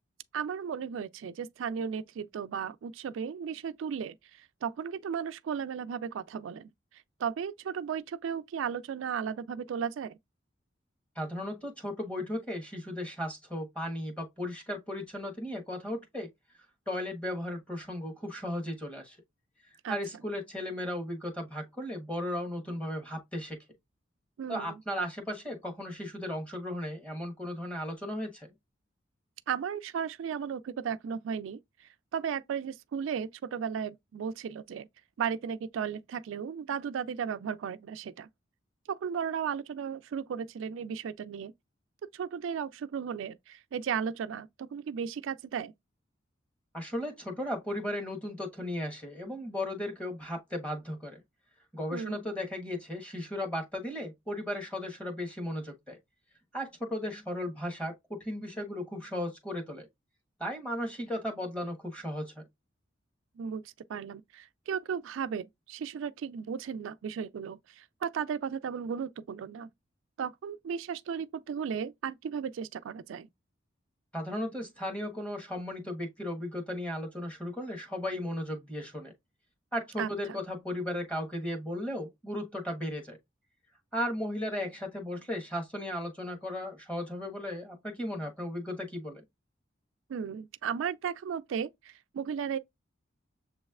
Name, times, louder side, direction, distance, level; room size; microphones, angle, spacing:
voice 1, 0.3-6.7 7.2-10.2 19.8-20.0 24.4-24.7 29.5-34.9 35.2-38.3 38.9-41.5 42.1-45.7 51.9-52.2 63.4-69.7 70.2-73.3 80.0-80.4 90.1-92.6, right 7 dB, 80° right, 0.3 m, -35 dB
voice 2, 11.1-16.3 16.9-19.2 19.9-23.6 24.5-28.5 46.7-51.2 51.7-56.0 56.5-59.9 60.4-62.4 74.1-79.1 79.7-83.2 83.9-89.2, left 1 dB, 5° left, 1.1 m, -36 dB
6.9 x 3.1 x 2.3 m
head